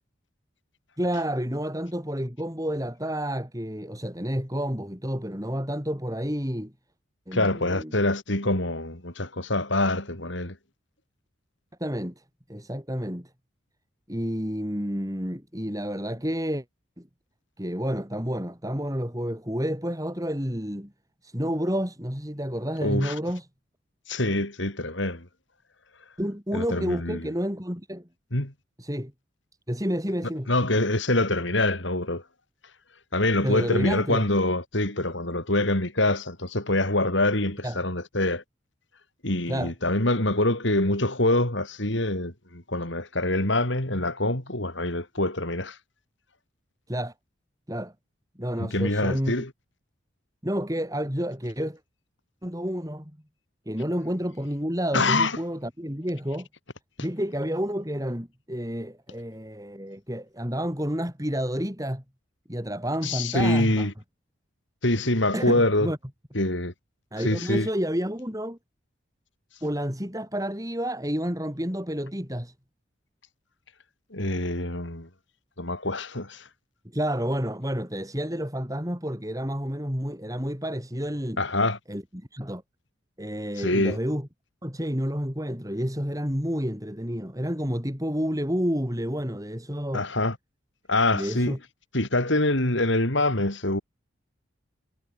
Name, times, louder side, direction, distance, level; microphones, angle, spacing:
voice 1, 1.0-6.7 7.3-7.9 11.8-12.1 12.5-13.3 14.1-16.6 17.0-17.1 17.6-20.9 21.2-23.5 26.2-28.1 28.8-29.1 29.7-30.5 33.4-34.2 37.6-37.8 39.5-39.7 46.9-47.1 47.7-47.9 48.4-49.4 50.4-51.8 52.4-53.1 53.7-56.5 57.0-62.0 62.5-63.9 65.3-66.0 67.1-68.6 69.6-72.5 76.9-81.4 81.9-82.6 83.2-84.3 84.6-90.0 91.1-91.6, equal, 15° right, 7.1 m, -30 dB
voice 2, 7.3-10.6 22.8-23.1 24.1-25.3 26.5-27.3 28.3-28.5 30.5-32.2 33.1-38.4 39.2-45.8 48.6-49.5 54.9-55.4 63.0-63.9 64.8-65.9 66.3-66.7 67.2-67.7 74.1-75.1 75.6-76.4 81.4-81.8 83.6-84.0 89.9-90.4 90.9-91.5 91.9-93.8, left 2 dB, 65° left, 4.2 m, -25 dB
head